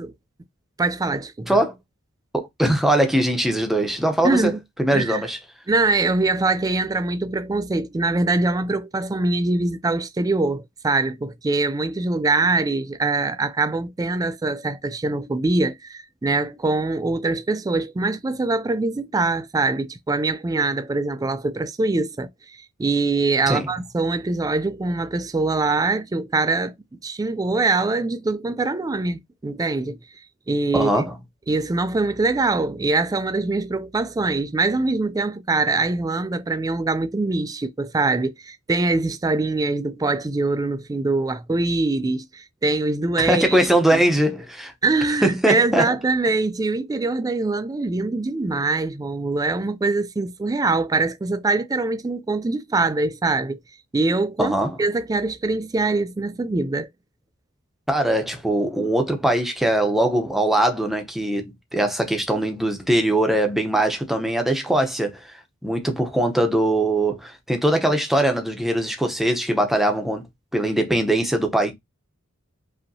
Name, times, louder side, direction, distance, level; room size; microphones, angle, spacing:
voice 1, 0.8-1.5 4.2-4.6 4.9-5.3 5.7-26.7 27.0-30.0 30.5-31.0 31.5-43.6 43.9-44.0 44.8-53.6 53.9-54.5 54.8-56.9, right 3 dB, 15° right, 0.3 m, -23 dB
voice 2, 2.3-4.5 4.8-5.4 23.5-23.6 30.7-31.1 43.2-44.7 45.2-45.8 54.4-54.8 57.9-65.2 65.6-70.2 70.5-71.7, right 1 dB, ahead, 0.8 m, -21 dB
5.2 x 2.8 x 2.7 m
head